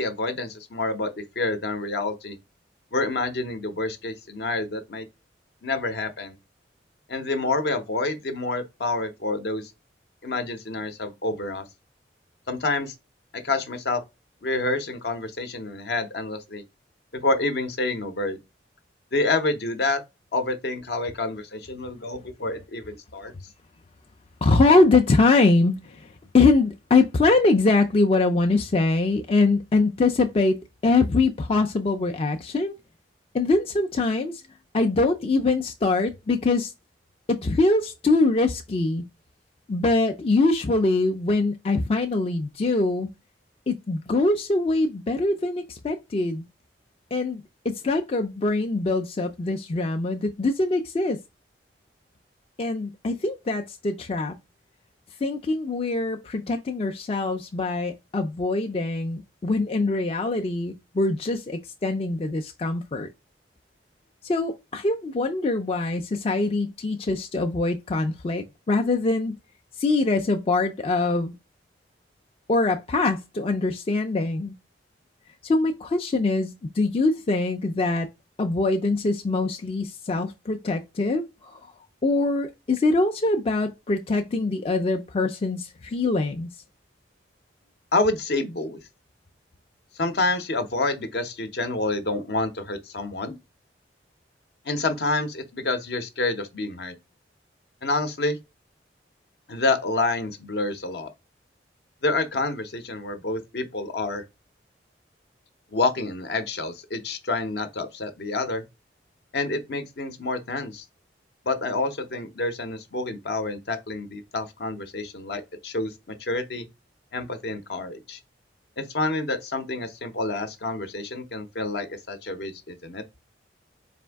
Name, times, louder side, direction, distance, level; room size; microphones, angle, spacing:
voice 1, 0.0-2.4 2.9-5.1 5.6-6.4 7.1-9.7 10.2-11.6 12.5-12.9 13.3-14.0 14.4-16.6 17.1-18.4 19.1-20.0 20.3-23.3 87.9-88.8 90.0-93.4 94.7-97.0 97.8-98.4 99.5-101.1 102.0-104.2 105.7-108.6 109.3-110.8 111.4-116.7 117.1-118.2 118.8-123.0, left 2 dB, 60° left, 0.7 m, -28 dB
voice 2, 24.4-26.1 26.3-30.6 30.8-32.7 33.3-34.4 34.7-36.7 37.3-39.0 39.7-43.1 43.7-46.4 47.1-51.2 52.6-54.3 55.2-63.1 64.2-69.3 69.8-71.3 72.5-74.5 75.4-78.1 78.4-81.6 82.0-86.5, left 3 dB, 30° left, 0.4 m, -23 dB
4.2 x 2.5 x 3.4 m
head